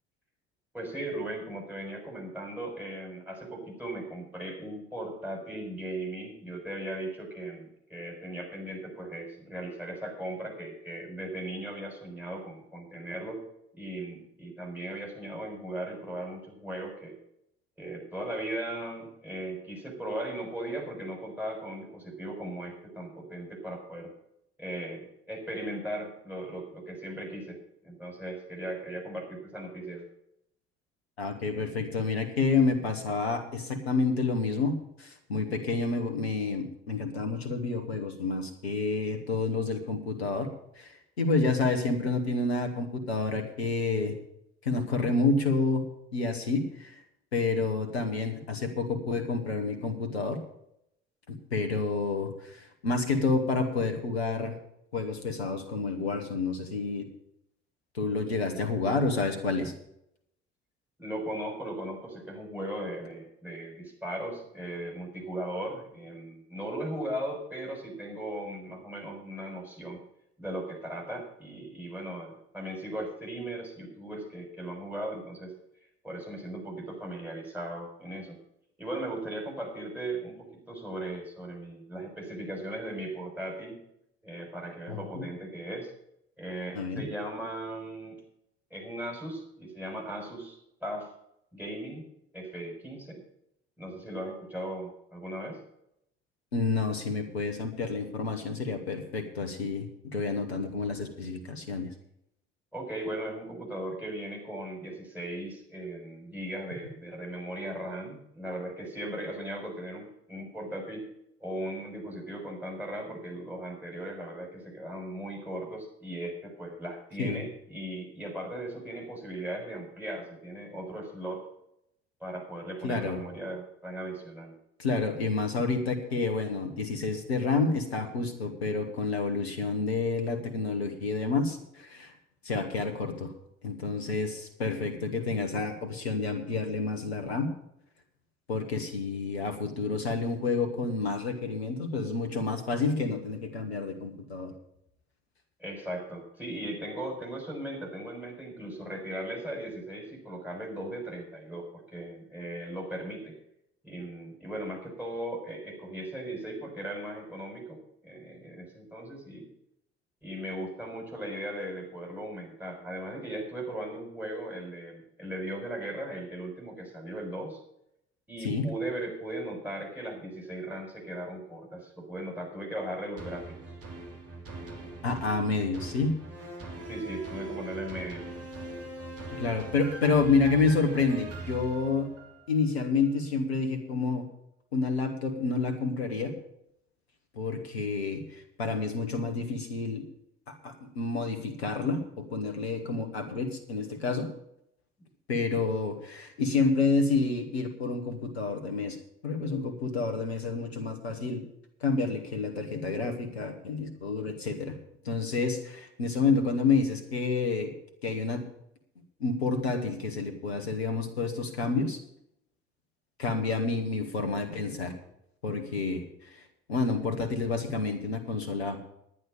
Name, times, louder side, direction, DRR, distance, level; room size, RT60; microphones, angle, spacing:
voice 1, 0.7-13.4 13.8-17.1 17.8-24.1 24.6-30.0 61.0-70.0 70.4-75.5 76.0-78.4 78.8-83.7 84.2-85.9 86.4-88.2 88.7-91.1 91.5-92.0 92.3-93.2 93.8-95.6 102.7-111.1 111.4-121.4 122.2-124.5 145.6-153.3 153.8-159.5 160.2-167.6 168.3-173.8 176.9-178.2, right 1 dB, 5° right, 1 dB, 6.5 m, -38 dB
voice 2, 31.2-40.5 40.8-44.1 44.6-45.8 46.1-47.0 47.3-50.4 51.3-54.5 54.9-57.1 57.9-59.7 84.9-85.3 86.7-87.0 96.5-101.9 117.2-117.4 122.8-123.2 124.8-132.1 132.4-133.3 133.6-137.5 138.5-144.5 168.4-168.6 175.0-176.1 179.3-182.1 182.5-184.2 184.7-186.3 187.3-190.0 190.5-194.3 195.3-199.0 199.2-201.4 201.8-204.7 205.0-207.7 208.0-208.4 209.2-212.0 213.2-214.9 215.4-216.4 216.7-218.8, left 4 dB, 85° left, 6 dB, 1.4 m, -29 dB
sound 1, 173.2-182.6 183.0-183.1, right 2 dB, 50° right, 3.2 m, -41 dB
11.0 x 9.9 x 6.6 m, 0.77 s
figure-of-eight pair, 50°, 31 cm